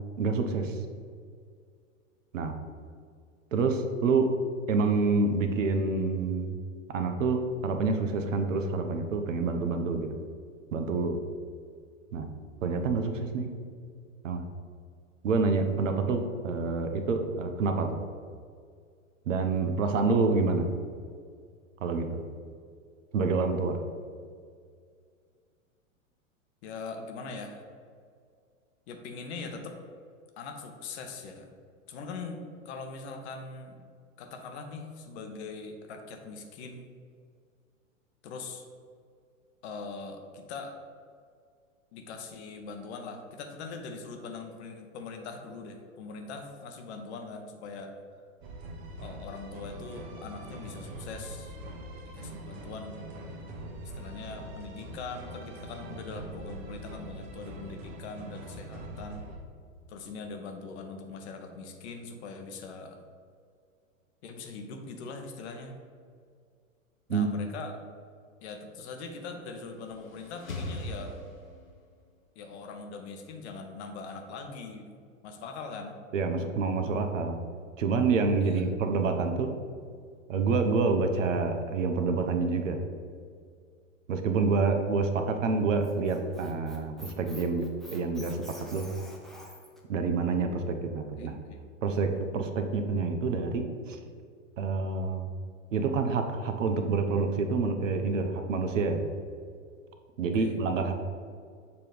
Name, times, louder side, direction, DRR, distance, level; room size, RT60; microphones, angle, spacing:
voice 1, 0.2-0.8 2.3-2.6 3.5-4.3 4.7-6.6 6.9-10.1 10.7-11.2 12.1-12.3 12.6-13.5 14.2-14.4 15.2-18.0 19.3-20.7 21.8-22.2 23.1-23.8 67.1-67.3 76.1-77.4 77.8-79.5 80.3-82.8 84.1-88.4 88.7-89.0 89.9-91.4 91.8-94.0 94.6-95.3 95.7-99.1 100.2-101.0, right 4 dB, 70° right, 6 dB, 0.8 m, -27 dB
voice 2, 26.6-27.7 28.9-29.8 30.4-31.5 31.9-33.8 34.2-36.9 38.2-38.6 39.6-40.7 41.9-47.9 49.0-51.6 52.0-53.0 53.8-59.2 59.9-63.0 64.2-65.7 67.1-67.7 68.4-71.2 72.3-75.0 75.2-76.0 78.4-78.8 91.2-91.6 100.4-100.5, left 4 dB, 55° left, 4 dB, 1.0 m, -41 dB
sound 1, 48.4-59.4, right 1 dB, 50° right, 1.2 m, -43 dB
sound 2, 69.5-71.9, left 1 dB, 90° left, 1.2 m, -40 dB
Squeak, 85.6-89.8, left 1 dB, ahead, 0.5 m, -48 dB
6.9 x 3.0 x 5.0 m, 2.2 s
hypercardioid pair, 105°, 40 cm